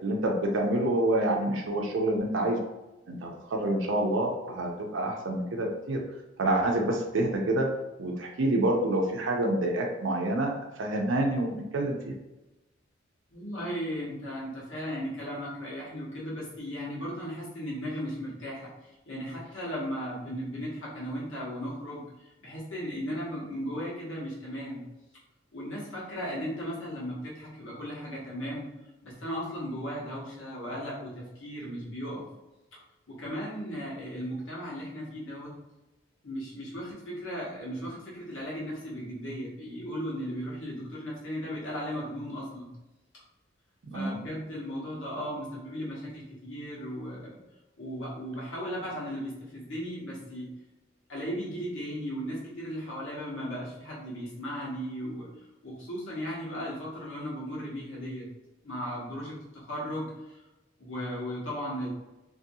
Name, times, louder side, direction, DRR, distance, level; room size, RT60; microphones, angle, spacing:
voice 1, 0.0-2.6 3.1-6.0 6.4-7.7 8.0-12.1 43.8-44.2, right 1 dB, 70° right, 1 dB, 0.5 m, -27 dB
voice 2, 13.3-24.8 25.5-28.7 29.0-32.2 33.1-35.5 36.2-42.7 43.9-47.4 47.8-50.5 51.1-55.3 55.6-58.3 58.6-60.4 60.8-61.9, equal, 75° left, -5 dB, 1.2 m, -36 dB
2.7 x 2.6 x 2.6 m, 1.0 s
head